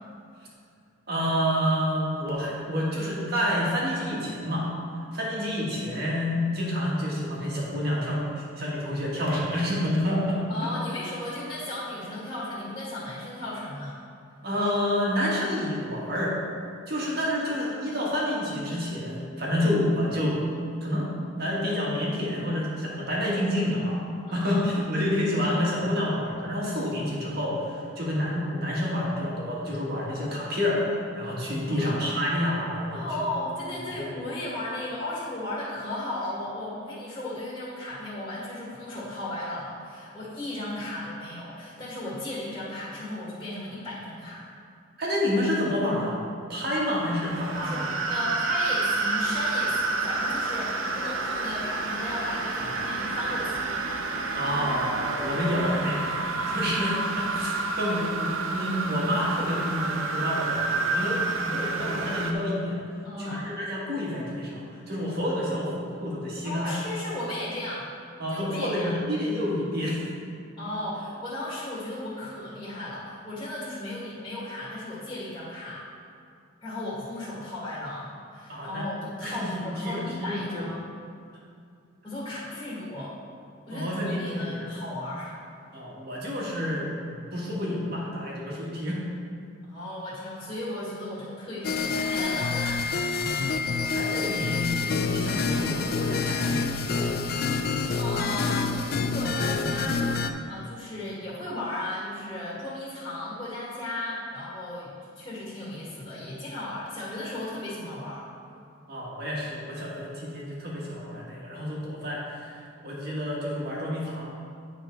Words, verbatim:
呃，我还我就是在三 D 机以前嘛，三 D 机以前经常就喜欢跟小姑娘跳绳，小女同学跳绳什么的。哦，你为什么就跟小女生跳绳，你不跟小男生跳绳呢？呃，男生也玩儿，就是但是就是一到三 D 级之前，反正就我就可能呃比较腼腆或者小白白净净的嘛，啊，我就挺喜欢和小姑娘玩儿的。然后四五年级之后，就跟男男生玩儿的比较多了，就是玩儿那些卡片儿，然后去地上拍呀，然后去哦，对对对，我也玩那个，而且我玩的可好了。我我我跟你说，我对于那种卡片，我完全是空手套白狼，我一张卡都没有。但是我借了一张卡之后，我就变成了一百张卡。哎，那你们是怎么玩儿的？拍吗？还是咋就是？呃，拍也行，删也行，反正就是不能碰你的卡片，都要把那个卡片翻过去。啊，我们也玩儿那个，就是跟我你我妈特别不不让我玩儿这个，因为我我买了一个椅子，全是大家跪在地上，就是我所有的校服裤子的膝哦，盖是是，我们也这样，啊都坐在那儿一遍又一遍。哦，我当时我觉得我可厉害了，我真的就是没有你没有卡，但是我借了一张卡，然后我空手套白狼，啊，然后我那就套我那你套了一百这张，我就卡巨多，我觉得哦，那你特别的挺厉害。好玩儿。哦，我就是不输个赢吧，大概这个水平。哦，我天，所以我觉得我这个特异功能还蛮难得的。哎，那你你你上初中的时候有参加什么比赛吗？呃，我们呃就是也会玩儿啊，就是捉迷藏、过家家，然后确实挺有意思的，也经常玩儿。小学的时候特别喜欢玩儿。啊，我也是，我小学期间就特别喜欢玩那个，然后就躲在，我记得就是玩捉迷藏，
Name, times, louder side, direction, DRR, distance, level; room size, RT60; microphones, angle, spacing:
voice 1, 1.1-4.7 5.1-10.7 14.4-16.4 16.9-20.4 20.8-21.1 21.4-24.0 24.3-33.0 45.0-46.2 46.5-47.9 52.5-52.7 54.3-56.1 56.5-62.8 63.2-66.7 68.2-70.0 78.5-78.9 79.2-80.7 83.7-84.6 85.7-89.0 93.1-93.4 93.9-97.3 108.9-114.3, left 1 dB, 50° right, -4 dB, 1.8 m, -29 dB
voice 2, 10.5-14.0 24.3-24.7 31.6-32.1 32.9-44.5 47.6-53.6 61.1-61.3 63.0-63.4 66.4-67.9 68.3-68.9 70.6-75.8 76.6-80.8 82.0-83.1 83.7-85.3 89.6-92.8 98.0-108.3, left 1 dB, 20° left, -9 dB, 1.9 m, -35 dB
sound 1, 46.9-62.3, right 3 dB, 80° right, 0.6 m, -29 dB
sound 2, 91.6-100.3, left 4 dB, 50° left, 0.4 m, -27 dB
10.5 x 4.2 x 4.7 m, 2.3 s
head